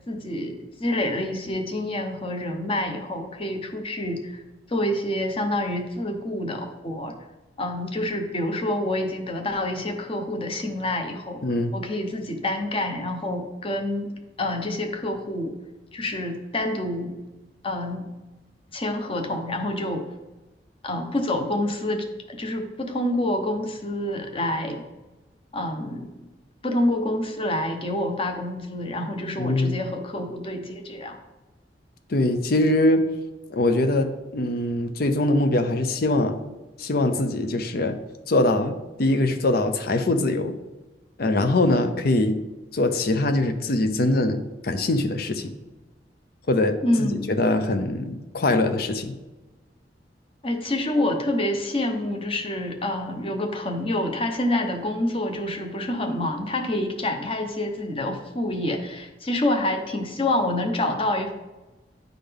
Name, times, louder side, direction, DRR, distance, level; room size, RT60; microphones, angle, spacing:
voice 1, 0.1-4.4 4.7-7.1 7.6-11.4 11.7-15.5 15.9-17.2 17.6-18.0 18.7-20.0 20.8-24.8 25.5-26.1 26.6-31.2 46.8-47.3 50.4-61.3, left 1 dB, 30° left, 4 dB, 0.9 m, -27 dB
voice 2, 11.4-11.7 29.4-29.8 32.1-33.0 33.5-36.4 36.8-38.0 38.3-38.7 39.0-40.5 41.2-42.3 42.7-45.5 46.5-49.1, left 2 dB, 60° left, 8 dB, 0.6 m, -22 dB
10.0 x 4.0 x 3.4 m, 1.1 s
head